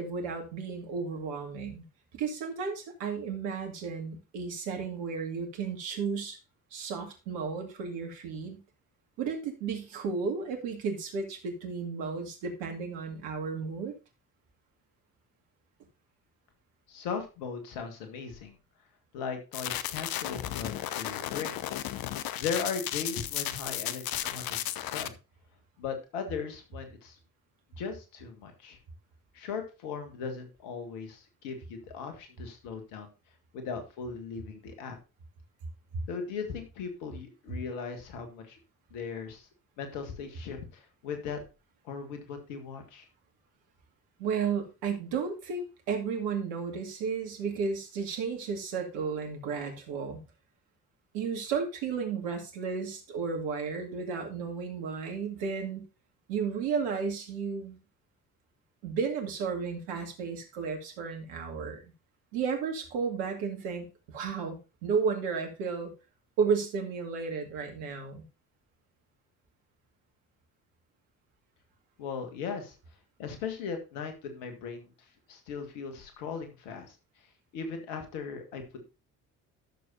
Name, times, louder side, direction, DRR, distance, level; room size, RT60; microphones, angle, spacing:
voice 1, 0.0-1.9 2.1-6.4 6.7-8.6 9.2-13.9 35.9-36.0 44.2-50.2 51.1-55.8 56.3-57.8 58.8-61.9 62.3-65.9 66.4-68.2, right 5 dB, 70° right, 4 dB, 2.3 m, -33 dB
voice 2, 16.9-18.6 19.1-21.6 22.3-25.2 25.8-27.2 27.8-28.8 29.3-33.1 33.5-35.0 36.1-38.6 38.9-39.5 39.8-41.4 41.8-43.1 72.0-72.8 73.2-74.9 75.3-77.0 77.5-78.6, left 5 dB, 70° left, 5 dB, 2.0 m, -38 dB
sound 1, 19.5-25.1, left 13 dB, 55° left, 0.7 m, -34 dB
13.0 x 6.9 x 2.8 m, 0.30 s
hypercardioid pair, 50°, 44 cm